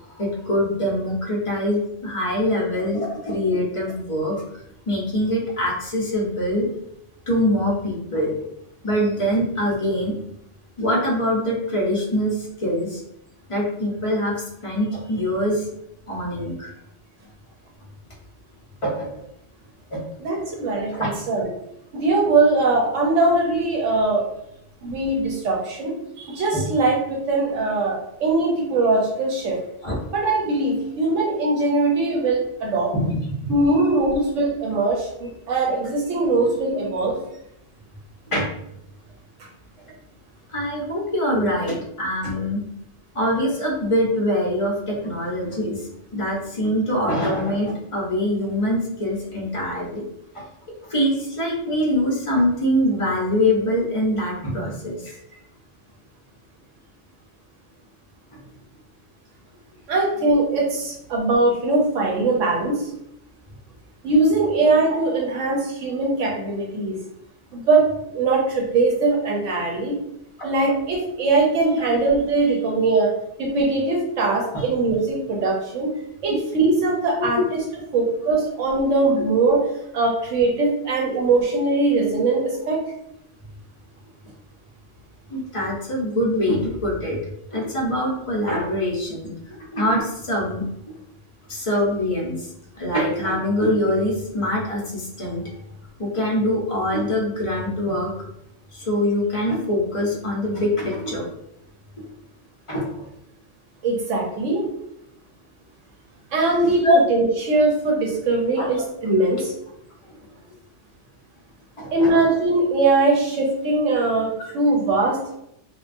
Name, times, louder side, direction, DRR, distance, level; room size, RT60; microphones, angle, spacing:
voice 1, 0.0-6.7 7.3-8.4 8.8-10.2 10.8-13.0 13.5-14.4 14.6-15.7 16.1-16.7 18.8-19.1 19.9-20.0 20.9-21.1 26.5-26.7 29.8-30.0 32.9-33.5 38.3-38.5 40.5-42.6 43.1-50.0 50.3-50.4 50.9-55.1 58.3-58.4 70.4-70.5 74.5-74.7 85.3-87.2 87.5-89.3 89.7-90.7 91.5-92.5 92.8-95.4 96.0-98.1 98.7-101.3 102.7-103.1 106.8-107.0 108.6-108.7 110.1-110.2 111.8-112.2, left 1 dB, 35° left, -2 dB, 0.6 m, -24 dB
voice 2, 20.2-21.5 21.9-24.2 24.8-29.6 30.1-32.9 33.5-37.2 39.4-39.5 59.9-62.9 64.0-67.0 67.5-67.9 68.1-70.0 70.4-73.1 73.4-75.9 76.2-77.6 77.9-79.6 79.9-82.8 103.8-104.7 106.3-109.5 111.9-115.2, right 3 dB, 90° right, -1 dB, 1.1 m, -21 dB
2.9 x 2.2 x 2.5 m, 0.79 s
omnidirectional pair, 1.2 m